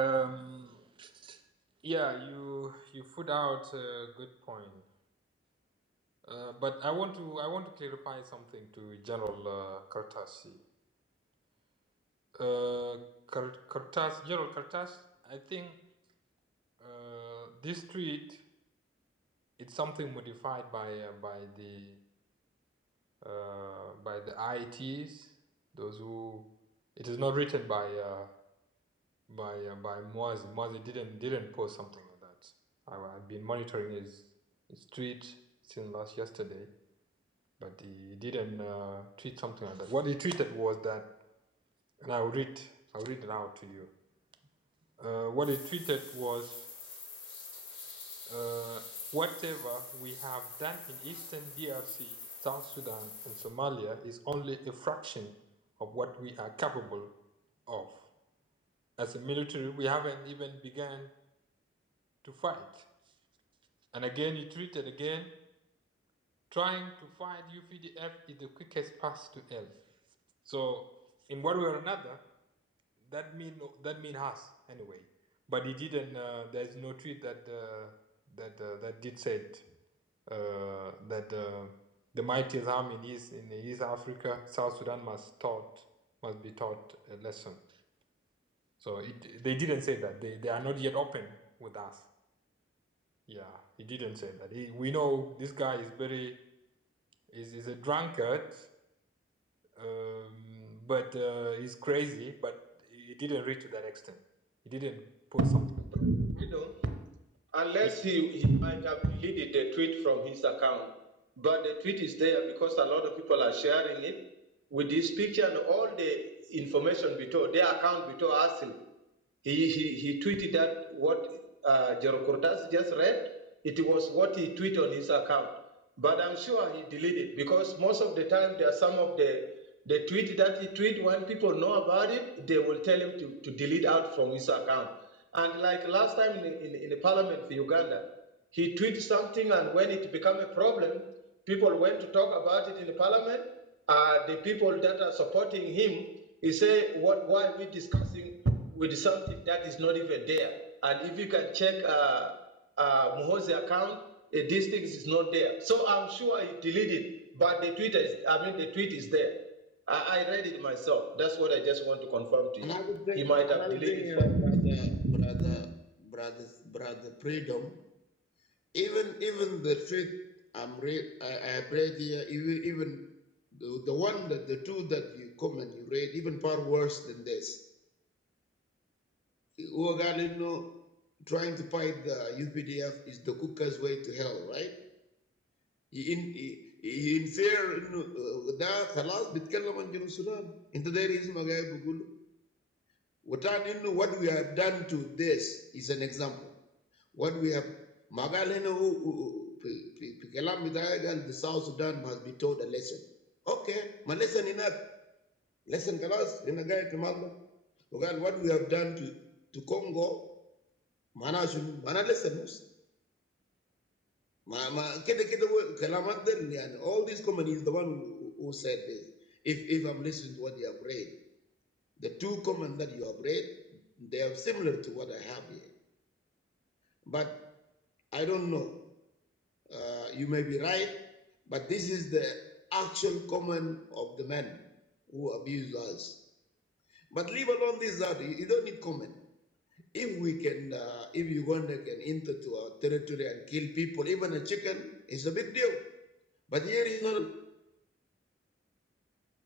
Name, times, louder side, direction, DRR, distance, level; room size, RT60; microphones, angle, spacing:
voice 1, 0.0-1.4 1.8-4.8 6.3-10.6 12.3-13.0 13.3-15.7 16.8-18.4 19.6-22.0 23.2-25.3 25.7-26.4 27.0-28.3 29.3-32.5 32.9-34.2 34.7-35.4 35.7-36.7 37.6-41.0 42.0-43.9 45.0-46.7 48.3-48.8 49.1-52.2 52.4-55.3 55.8-57.1 57.7-57.9 59.0-61.1 62.2-62.8 63.9-65.3 66.5-66.9 67.2-69.7 70.5-70.8 71.3-72.2 73.1-75.0 75.5-77.9 78.3-79.6 80.3-81.7 82.1-85.6 86.2-86.8 87.0-87.6 88.8-91.3 91.6-92.0 93.3-96.3 97.3-98.7 99.8-102.6 102.8-104.2 104.7-105.0 105.3-105.6 107.8-107.9, right 3 dB, 25° right, 10 dB, 0.4 m, -37 dB
sound 1, 45.4-53.5, left 4 dB, 90° left, 1.5 m, -45 dB
voice 2, 106.0-106.7 107.5-110.9 111.4-114.1 114.7-118.7 119.4-121.2 121.6-123.2 123.6-125.5 126.0-129.4 129.9-134.9 135.3-138.0 138.5-141.0 141.5-143.4 143.9-146.0 146.4-148.3 148.7-150.5 150.8-152.3 152.8-154.0 154.3-157.0 157.3-159.3 159.9-162.7 163.2-163.9 164.2-164.7 165.0-165.1 165.4-165.6, right 3 dB, 85° right, 8 dB, 0.7 m, -28 dB
voice 3, 162.6-165.7 166.0-167.8 168.7-170.1 170.5-173.0 173.5-177.6 179.6-180.6 181.3-184.7 185.9-186.6 186.8-192.0 193.3-196.5 197.2-197.7 198.1-203.0 203.5-204.7 205.7-207.3 207.9-209.1 209.5-210.2 211.1-212.6 214.5-219.0 219.4-221.1 222.0-223.5 223.7-225.7 227.1-227.3 228.1-228.7 229.7-230.9 231.5-232.4 232.7-234.6 235.1-236.2 237.1-239.1 239.9-245.8 246.5-247.3, left 2 dB, 35° left, 8 dB, 0.5 m, -33 dB
5.0 x 4.8 x 6.1 m, 0.89 s
head